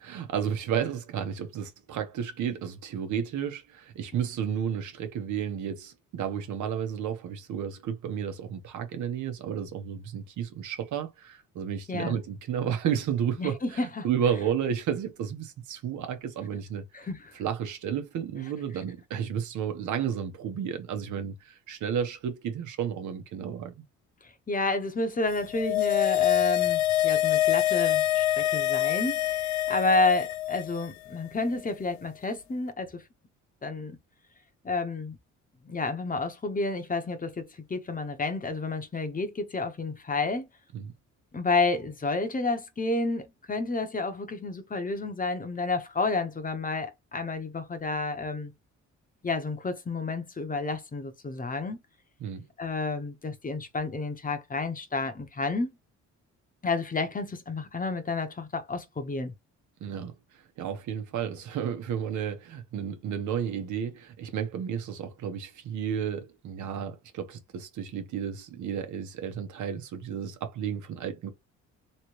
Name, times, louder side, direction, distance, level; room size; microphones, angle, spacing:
voice 1, 0.0-16.8 17.3-23.7 40.7-40.9 52.2-52.4 59.8-60.1 60.6-71.3, right 8 dB, 75° right, 1.0 m, -32 dB
voice 2, 13.4-14.0 16.9-17.2 24.5-33.0 33.6-34.0 34.6-35.2 35.6-37.4 37.7-40.4 41.3-48.5 49.2-51.8 52.6-55.7 56.6-59.3, left 3 dB, 30° left, 1.0 m, -30 dB
sound 1, 25.4-30.9 31.1-31.2, left 13 dB, 65° left, 0.6 m, -25 dB
3.3 x 3.1 x 2.9 m
cardioid pair, 90°, 30 cm